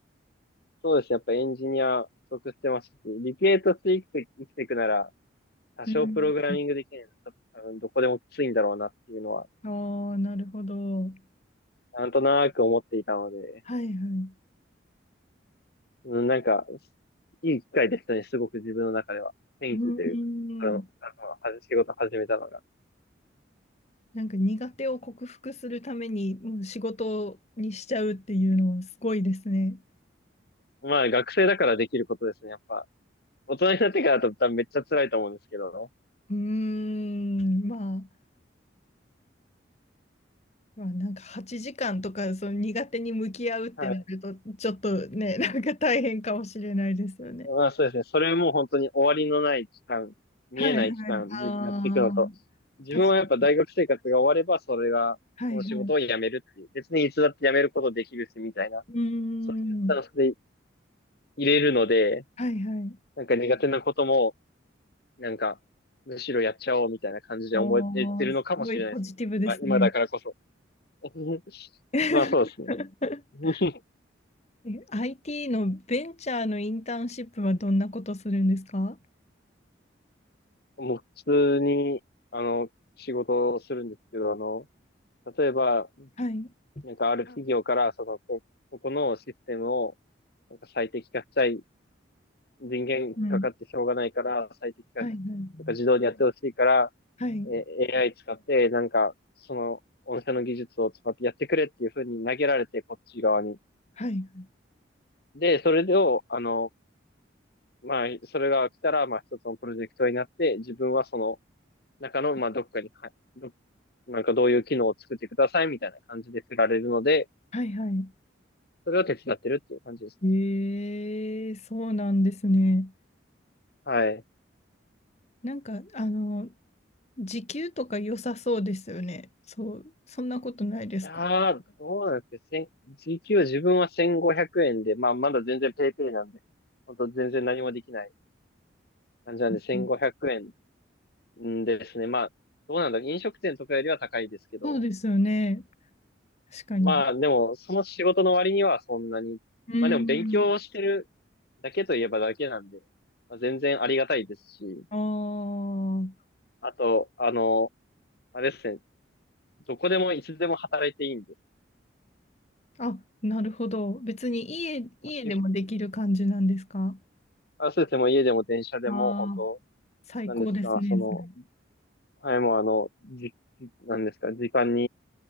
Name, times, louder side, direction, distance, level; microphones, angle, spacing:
voice 1, 0.8-4.2 4.6-5.1 5.8-7.0 7.5-9.5 11.9-13.6 16.0-16.8 17.4-19.3 19.6-20.2 20.6-22.6 30.8-32.8 33.5-35.9 43.8-44.0 47.5-50.1 50.5-52.3 52.8-55.2 55.5-58.8 59.9-60.3 61.4-62.2 63.2-64.3 65.2-65.6 66.1-68.9 69.5-70.1 71.1-71.7 72.1-72.5 73.4-73.8 80.8-81.0 81.3-82.0 82.3-82.7 83.0-84.6 85.4-86.1 86.8-88.4 88.8-89.2 89.5-89.9 90.7-91.6 92.6-95.0 95.7-96.9 97.5-99.1 99.5-99.8 100.1-102.8 103.1-103.6 105.3-106.7 107.8-111.4 112.0-112.9 113.4-113.5 114.1-114.9 115.4-117.2 118.9-120.1 123.9-124.2 131.0-132.2 132.5-136.3 136.9-138.1 139.3-140.5 141.4-142.3 142.7-144.3 144.6-144.8 146.8-149.4 149.8-151.0 151.6-152.8 153.3-154.3 154.6-154.8 156.6-157.7 158.3-158.8 159.7-161.2 167.6-169.6 170.3-171.2 172.2-173.3 173.6-174.9, left 2 dB, 55° left, 1.5 m, -26 dB
voice 2, 5.9-6.6 9.6-11.2 13.7-14.3 19.7-20.8 24.1-29.8 36.3-38.1 40.8-47.5 50.6-52.3 52.9-53.0 55.4-55.9 58.9-60.0 62.4-63.0 67.5-69.9 71.9-73.6 74.6-79.0 86.2-86.5 93.2-93.5 95.0-95.8 97.2-97.5 104.0-104.5 117.5-118.1 120.2-122.9 125.4-126.5 127.2-129.3 129.6-131.1 139.5-139.9 144.6-145.6 146.5-147.0 149.7-150.5 154.9-156.1 162.8-167.0 168.9-169.4 170.1-171.3, left 1 dB, 35° left, 1.4 m, -29 dB
head